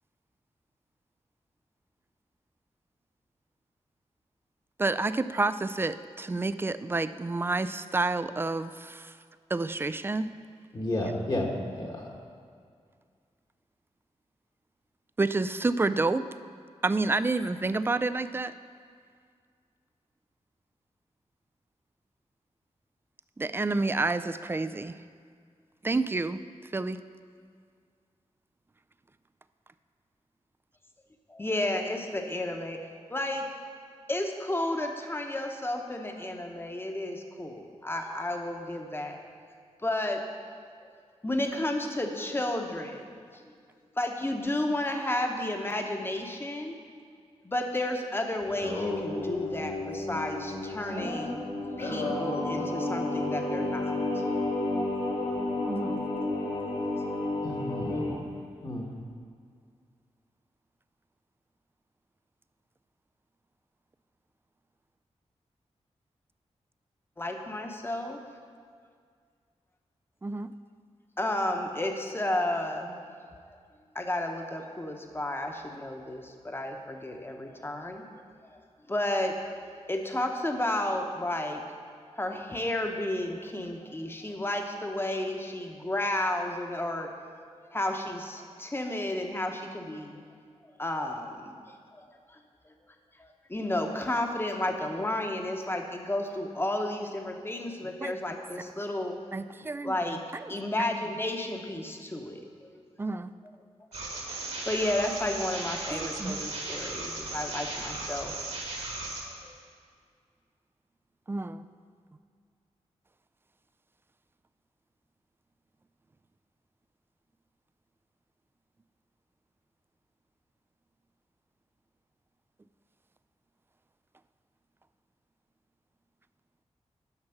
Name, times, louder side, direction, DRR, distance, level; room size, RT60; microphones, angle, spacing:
voice 1, 4.8-9.1 9.5-10.3 15.2-16.3 16.8-18.5 23.4-25.0 25.8-26.4 26.7-27.0 55.7-56.0 70.2-70.5 98.0-98.2 99.3-100.0 100.3-100.6 103.0-103.3 105.9-106.4 111.3-111.7, right 3 dB, 20° right, 12 dB, 0.3 m, -29 dB
voice 2, 10.7-11.5 11.8-12.1 57.4-58.2 58.6-58.9, left 1 dB, 40° left, 0 dB, 1.3 m, -32 dB
voice 3, 31.3-33.5 34.1-39.2 39.8-40.3 41.2-43.2 44.0-46.8 47.4-51.5 51.8-54.2 56.3-56.4 67.2-68.2 71.2-73.1 73.3-73.6 73.9-78.2 78.5-78.6 78.9-79.4 79.7-81.6 82.1-87.1 87.5-90.2 90.8-91.6 91.9-92.4 92.7-92.8 93.2-99.2 99.8-100.2 100.5-102.4 102.7-102.8 104.6-108.5 109.3-109.5, left 1 dB, 20° left, 3 dB, 1.0 m, -32 dB
Singing, 48.4-58.2, left 2 dB, 65° left, 1.8 m, -31 dB
sound 1, 103.9-109.2, right 2 dB, 65° right, 1.9 m, -36 dB
9.7 x 5.9 x 5.8 m, 2.1 s
wide cardioid pair, 75°, 12 cm